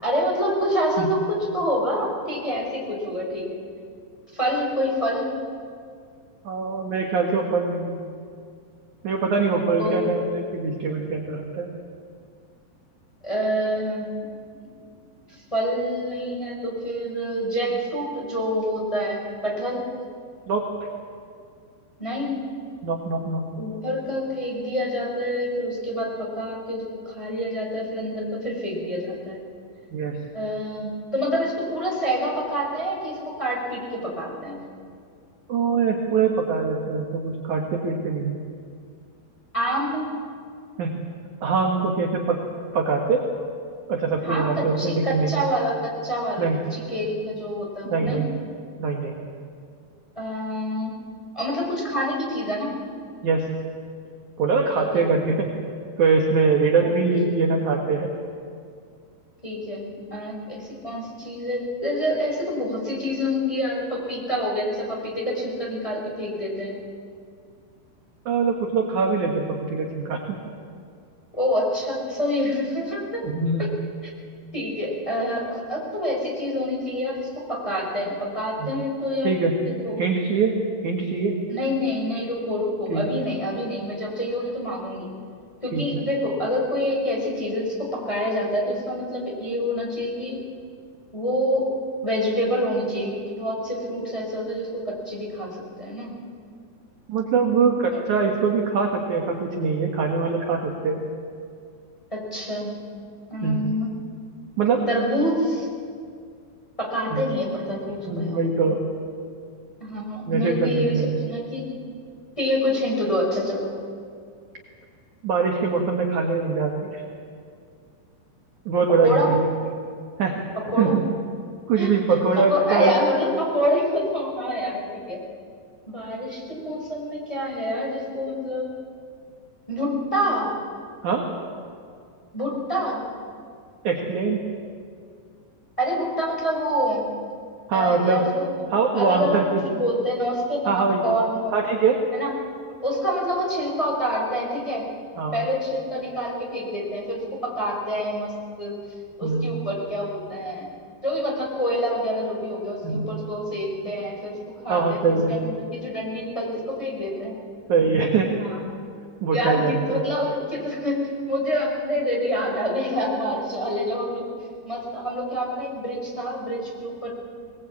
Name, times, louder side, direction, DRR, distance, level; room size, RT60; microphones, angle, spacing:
voice 1, 0.0-3.6 4.3-5.4 9.8-10.1 13.2-14.1 14.6-14.7 15.5-19.9 22.0-22.4 23.6-29.4 30.3-34.6 39.5-40.1 44.2-48.2 50.2-50.9 51.3-52.7 54.8-55.0 56.8-57.3 59.4-66.8 71.3-73.2 73.6-73.7 74.5-79.3 79.8-80.0 81.5-85.1 85.6-90.4 91.1-91.7 92.0-96.1 102.1-102.7 103.3-104.0 104.9-105.7 106.8-108.4 109.8-111.7 112.4-113.7 119.0-119.3 120.5-121.0 121.8-125.2 125.9-128.7 129.7-130.5 132.3-133.0 135.8-137.1 137.7-138.6 138.9-141.5 142.1-142.3 142.8-144.9 145.3-148.8 149.2-150.7 151.0-154.4 154.6-157.4 158.4-158.8 159.3-164.3 164.6-167.1, equal, 5° left, -3 dB, 4.4 m, -27 dB
voice 2, 6.4-8.0 9.0-11.7 20.5-20.9 22.8-23.5 29.9-30.2 35.5-38.4 40.8-40.9 41.4-42.4 42.7-43.2 43.9-45.3 46.4-46.6 47.9-48.3 48.8-49.3 53.2-53.5 54.4-55.5 56.0-58.1 68.3-70.4 73.2-73.7 78.6-78.7 79.2-79.5 80.0-80.6 80.8-81.3 82.9-83.1 85.7-85.8 97.1-101.0 103.4-103.6 104.6-104.8 107.1-107.3 108.0-108.8 110.3-111.2 115.2-117.0 118.7-119.5 120.2-120.4 120.8-121.0 121.7-123.0 131.0-131.2 133.8-134.4 137.7-138.2 138.7-139.6 140.7-141.0 141.5-142.0 145.2-145.4 149.2-149.5 152.8-153.1 154.7-155.3 157.7-158.3 159.2-160.0, right 4 dB, 55° right, 1 dB, 2.5 m, -23 dB
23.0 x 20.5 x 8.6 m, 2.2 s
omnidirectional pair, 5.3 m